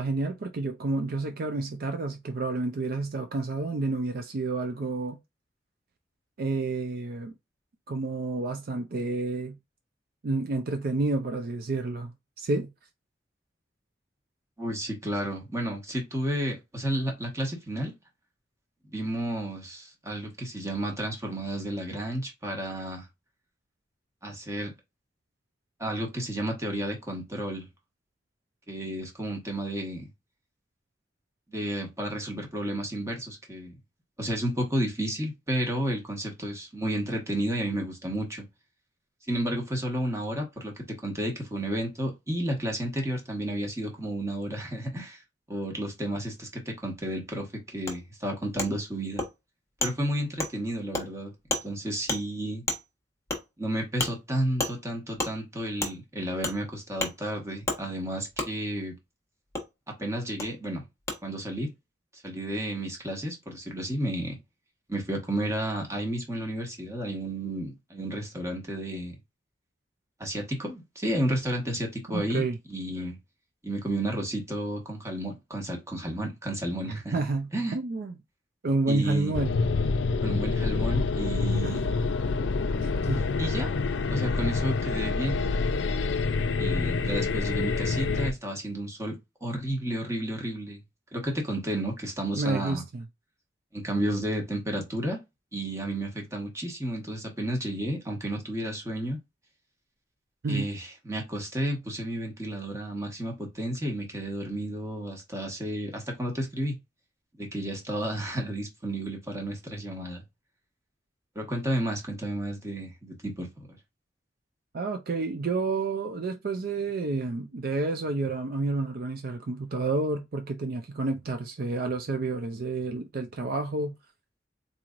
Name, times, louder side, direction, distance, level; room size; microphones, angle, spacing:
voice 1, 0.0-5.2 6.4-7.3 7.9-9.6 10.2-12.7 72.1-72.6 76.9-78.1 78.6-79.5 81.6-81.9 82.8-83.3 92.4-93.0 100.4-100.7 114.7-123.9, right 3 dB, 55° right, 0.4 m, -30 dB
voice 2, 14.6-17.9 18.9-23.1 24.2-24.7 25.8-27.7 28.7-30.1 31.5-33.7 34.2-38.4 39.3-45.2 45.5-49.2 49.8-51.3 51.6-52.6 53.6-58.9 60.0-60.8 61.2-61.7 62.2-64.4 64.9-69.1 70.2-72.4 72.7-73.2 73.6-77.1 77.5-77.8 78.9-79.3 80.2-81.9 83.4-83.7 84.1-85.4 86.6-90.8 91.1-92.8 93.7-95.2 95.5-99.2 100.5-106.7 107.4-110.2 111.3-113.8, right 1 dB, 15° right, 1.2 m, -32 dB
Wood, 47.9-48.0 48.6-48.7 49.2-49.3 49.8-49.9 50.4-50.5 50.9-51.0 51.5-51.6 52.1-52.2 52.7-52.8 53.3-53.4 54.0-54.1 54.6-54.7 55.2-55.3 55.8-55.9 56.4-56.6 57.0-57.1 57.7-57.8 58.4-58.5 59.5-59.6 60.4-60.5 61.1-61.2, left 2 dB, 15° left, 1.1 m, -29 dB
sound 1, 79.3-88.3, left 4 dB, 80° left, 0.4 m, -27 dB
4.0 x 3.0 x 2.4 m
head